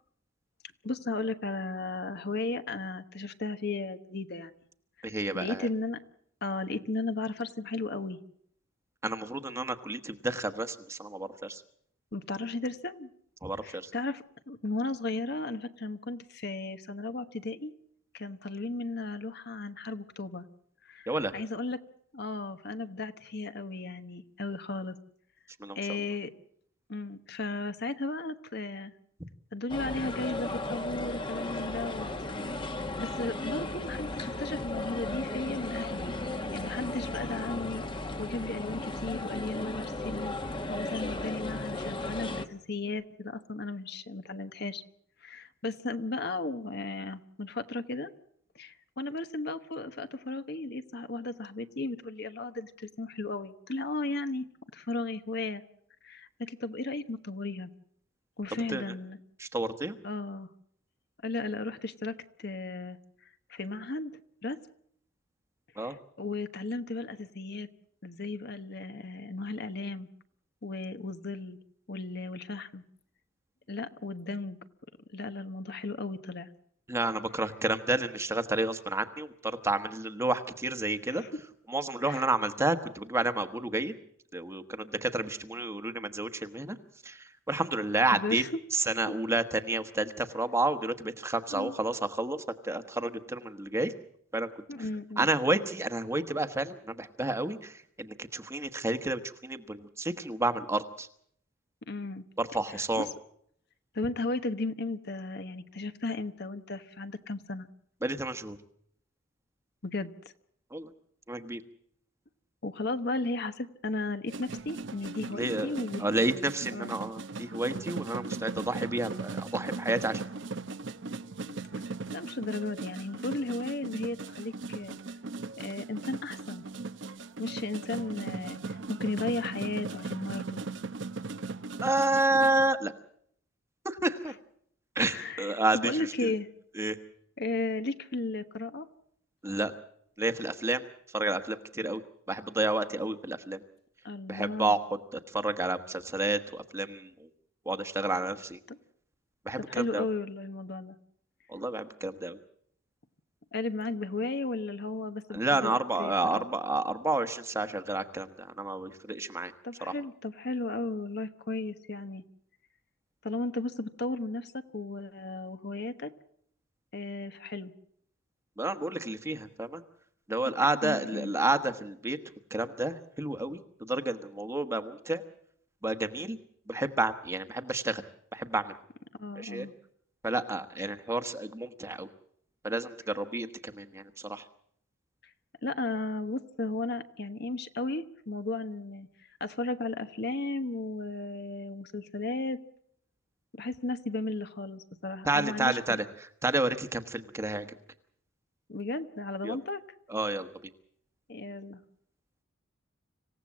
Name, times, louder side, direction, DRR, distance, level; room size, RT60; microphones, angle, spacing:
voice 1, 0.8-4.5 5.0-6.0 6.4-8.2 12.1-13.1 13.6-17.7 18.1-20.4 20.8-21.8 22.1-25.0 25.7-26.3 26.9-28.9 29.5-32.1 33.0-36.1 36.5-37.8 38.2-40.3 40.7-44.8 45.2-48.1 48.5-54.5 54.7-55.6 56.0-57.7 58.4-59.2 60.0-60.5 61.2-63.0 63.5-64.1 64.4-64.6 65.8-67.7 68.0-70.1 70.6-71.6 71.9-72.8 73.7-74.6 75.1-76.5 77.4-77.5 81.1-81.3 82.0-82.3 88.1-88.6 91.5-91.8 94.7-95.3 101.9-102.2 102.7-103.1 103.9-107.7 109.8-110.1 112.6-116.2 116.7-116.9 121.5-121.8 122.1-125.0 125.6-126.6 127.4-130.6 134.3-134.4 135.1-136.5 137.4-138.9 144.0-144.8 148.7-148.8 149.7-151.0 153.5-156.5 159.6-162.2 163.2-166.1 166.9-167.7 170.8-171.3 179.2-179.7 180.8-180.9 185.6-189.1 189.4-192.6 193.5-196.0 198.7-199.8 201.3-201.8, left 2 dB, 55° left, 10 dB, 1.2 m, -35 dB
voice 2, 5.0-5.7 9.0-11.6 13.4-13.9 21.1-21.3 25.6-25.8 58.7-58.8 59.4-59.9 65.8-65.9 76.9-81.2 81.7-83.9 84.3-86.8 87.0-88.4 88.7-92.4 92.6-93.9 94.3-94.5 95.2-101.1 102.4-103.1 108.0-108.6 110.7-110.9 111.3-111.6 115.4-120.2 131.8-132.9 133.8-134.3 134.9-135.9 136.2-136.3 136.8-137.0 139.4-139.7 140.2-140.8 141.1-142.0 142.3-143.6 144.3-144.8 145.3-147.1 147.7-148.6 149.5-150.0 151.5-152.4 155.3-159.5 168.6-169.8 170.3-172.2 172.5-175.2 175.8-176.4 176.7-178.0 178.3-178.7 179.4-179.7 180.2-182.1 182.6-184.4 195.2-196.0 196.4-197.6 199.4-199.6 200.1-200.5, right 2 dB, 15° right, 9 dB, 1.2 m, -30 dB
sound 1, 29.7-42.5, left 2 dB, 25° left, 1.2 m, -35 dB
sound 2, 114.3-132.7, right 3 dB, 60° right, 0.8 m, -38 dB
26.5 x 16.5 x 7.4 m, 0.66 s
head